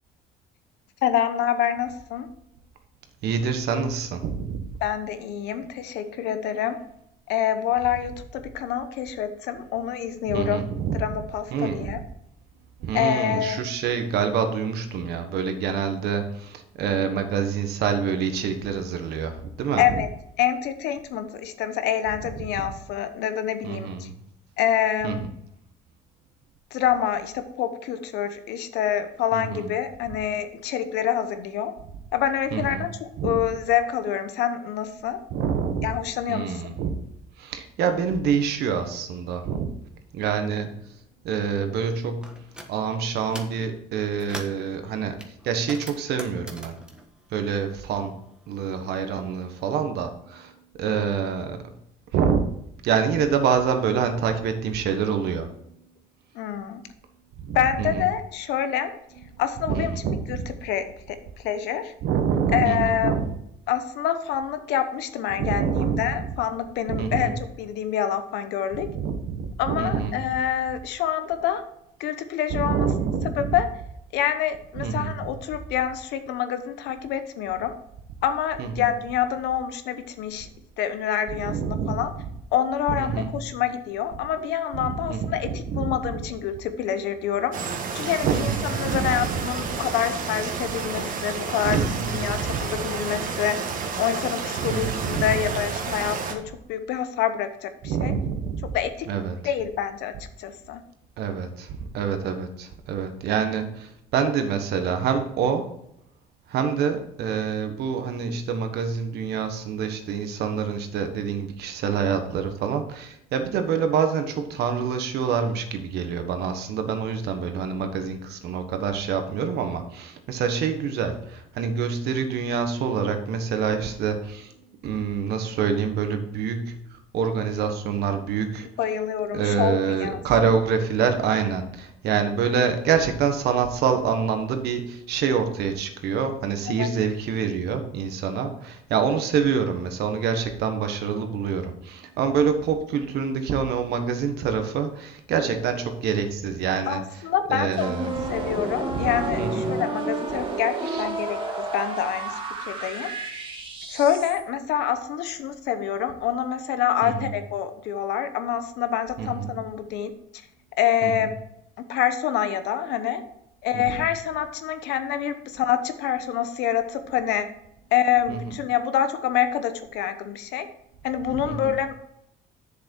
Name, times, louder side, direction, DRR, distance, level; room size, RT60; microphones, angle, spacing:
voice 1, 1.0-2.3 4.8-6.8 7.3-10.6 11.0-12.0 12.9-13.6 19.8-20.1 20.4-24.1 24.6-25.2 26.7-31.7 32.1-35.2 35.8-36.5 56.3-56.8 57.5-58.9 59.4-59.9 60.3-61.2 61.4-61.9 62.5-63.1 63.7-67.3 67.6-68.9 69.6-71.6 72.0-72.9 73.4-73.7 74.1-77.7 78.2-80.5 80.8-81.5 81.9-82.1 82.5-85.5 85.7-87.5 87.9-91.8 92.1-93.6 94.0-96.4 96.7-97.7 98.0-98.1 98.7-99.1 99.4-100.1 100.4-100.8 128.8-130.2 136.7-136.9 146.8-153.1 153.9-160.1 160.8-161.3 161.9-163.2 163.6-167.5 167.9-170.7 171.0-171.9, left 10 dB, 85° left, 10 dB, 0.9 m, -26 dB
voice 2, 3.2-4.6 9.6-9.7 10.3-11.2 11.5-12.0 12.8-20.0 21.1-21.2 22.6-22.7 23.6-24.1 25.0-25.3 29.3-29.7 32.5-32.9 33.2-33.4 35.3-35.9 36.3-37.0 37.4-39.7 40.1-41.0 41.2-46.8 47.3-51.6 52.1-52.4 52.8-55.8 57.4-58.1 59.1-59.2 59.6-60.5 62.0-63.3 65.4-66.3 66.9-67.3 68.7-70.2 72.5-73.5 74.8-75.3 78.6-78.9 80.5-80.6 81.3-82.3 82.9-83.4 84.7-86.2 88.2-89.8 91.6-92.8 94.6-95.6 97.8-98.8 99.1-99.5 101.2-105.7 106.5-128.7 129.3-148.1 148.4-148.5 148.9-149.1 149.4-149.7 150.8-151.1 157.0-157.3 159.2-159.5 161.0-161.3 163.7-164.1 168.3-168.5 171.3-171.8, right 7 dB, 75° right, 7 dB, 1.3 m, -26 dB
sound 1, 42.2-42.7 43.1-43.6 44.0-44.7 45.2-48.1 48.4-49.5, right 1 dB, 5° right, 1.3 m, -41 dB
sound 2, 87.5-96.3, right 5 dB, 55° right, 1.5 m, -31 dB
sound 3, 147.7-154.4, right 3 dB, 30° right, 2.0 m, -31 dB
7.8 x 6.9 x 4.5 m, 0.76 s
cardioid pair, 110°, 17 cm